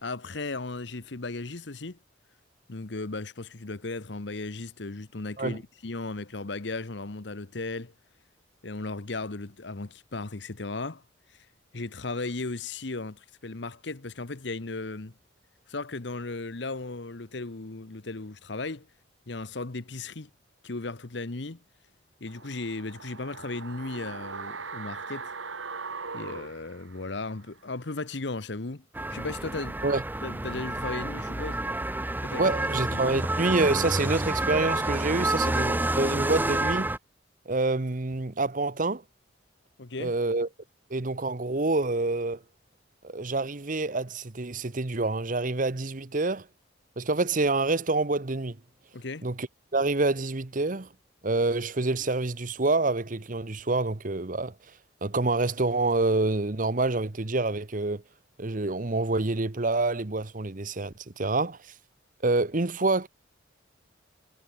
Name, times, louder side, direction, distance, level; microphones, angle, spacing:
voice 1, 0.0-2.0 2.7-7.9 8.6-11.0 11.3-11.4 11.7-15.1 15.7-18.9 19.3-20.3 20.6-21.6 22.2-25.3 26.1-29.8 30.2-31.6 32.2-32.4 32.9-33.0 39.8-40.1 48.9-49.3, left 3 dB, 65° left, 1.1 m, -36 dB
sound 1, 22.3-27.4 27.7-27.8, right 4 dB, 85° right, 2.2 m, -40 dB
sound 2, 28.9-37.0, right 1 dB, 10° right, 0.7 m, -29 dB
voice 2, 32.4-36.9 37.5-39.0 40.0-40.5 40.9-42.4 43.0-46.5 47.0-48.6 49.2-49.5 49.7-50.9 51.2-54.5 55.0-58.0 58.4-61.6 62.2-63.1, right 3 dB, 45° right, 1.0 m, -27 dB
head